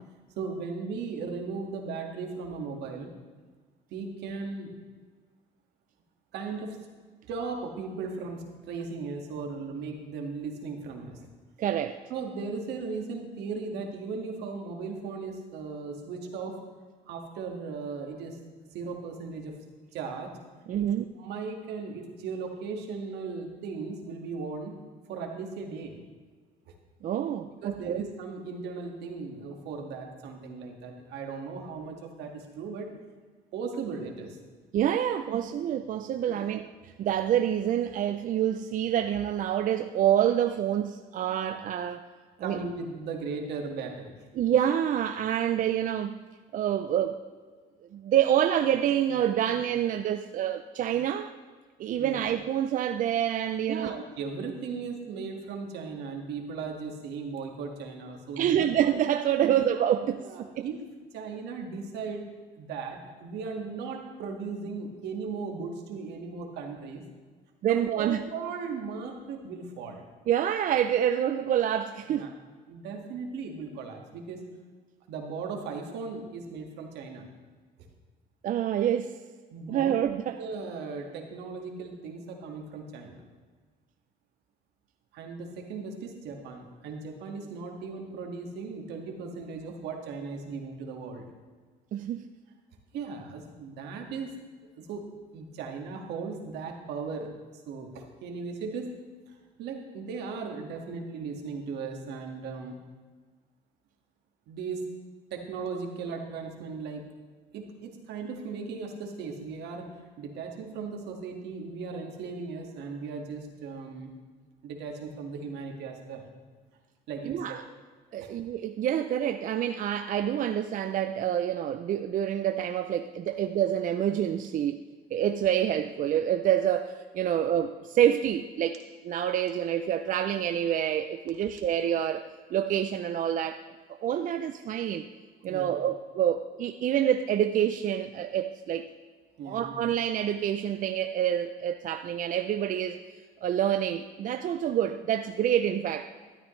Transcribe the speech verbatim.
So when we remove the battery from a mobile, we can kind of stop people from tracing us or make them listening from us. Correct. So there is a recent theory that even if our mobile phone is uh, switched off after uh, it is zero percentage of charge, its Mm-hmm. mic and its geolocational things will be on for at least a day, Oh, because there okay. is some internal thing uh, for that, something like that. I don't know how much of that is true, but possible it is. Yeah, yeah, possible, possible. I mean, that's the reason if you'll see that, you know, nowadays all the phones are, uh, I Coming mean, with the greater battery. yeah, and, uh, you know, uh, uh, they all are getting uh, done in this uh, China. Even Yeah. iPhones are there, and, you know, Yeah, everything is made from China, and people are just saying boycott China. So this is that- that's what I was about to yeah. say. If China decide that we are not producing any more goods to any more countries, the Then gone. whole market will fall. Yeah, yeah, it is going to collapse. Yeah, definitely it will collapse because the board of iPhone is made from China. Ah, yes, I Most heard of that. the technological things are coming from China. And the second best is Japan. And Japan is not even producing twenty percentage of what China is giving to the world. Yeah, s- that is so China holds that power. So, anyways, it is like they are definitely listening to us, and um, this technological advancement, like it, it's kind of making us the slaves. We are detaching from the society, we are enslaving us, and we are just um, detaching from the humanity as well, like it Yeah, said. uh, y- yeah, correct. I mean, I, I do understand that, uh, you know, du- during the time of like, the- if there's an emergency, it's very helpful. If, if there's a, you know, a safety, like nowadays, you know, if you're traveling anywhere, if you just share your location and all that, all that is fine. You know, Yeah, uh, uh, e- even with education, uh, it's like on- yeah, online education thing i- is it's happening and everybody is uh, learning. That's also good. That's great, in fact.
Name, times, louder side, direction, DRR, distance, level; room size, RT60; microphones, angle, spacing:
voice 1, 0.4-3.1 3.9-4.7 6.3-6.8 7.3-11.2 12.1-16.6 17.1-18.4 18.7-19.6 19.9-20.3 20.8-20.9 21.2-24.8 25.1-26.0 27.6-32.9 33.5-34.4 36.3-36.6 42.4-44.1 52.0-52.2 53.7-58.6 59.4-59.6 60.2-60.8 61.1-62.2 62.6-67.0 67.7-70.0 72.1-72.3 72.7-74.4 75.1-77.3 79.5-79.9 80.4-83.2 85.1-91.3 92.9-94.3 94.8-97.3 97.7-98.9 99.3-102.8 104.5-104.8 105.3-107.1 107.5-109.9 110.2-114.2 114.6-116.3 117.1-117.6 118.2-118.3 135.5-135.7 139.4-139.7, right 4 dB, 80° right, 2 dB, 1.9 m, -37 dB
voice 2, 11.6-12.0 20.7-21.1 27.0-28.0 34.7-36.6 37.0-42.0 42.4-42.6 44.4-46.1 46.5-47.2 47.9-51.3 51.8-54.0 58.4-60.6 67.6-68.2 70.3-72.3 78.4-79.2 79.7-80.4 91.9-92.2 117.2-117.6 118.1-124.8 125.1-132.3 132.5-133.6 134.0-135.1 135.4-138.9 139.4-143.0 143.4-146.1, right 10 dB, 50° right, 8 dB, 0.5 m, -27 dB
13.0 x 12.5 x 3.2 m, 1.5 s
cardioid pair, 110°, 17 cm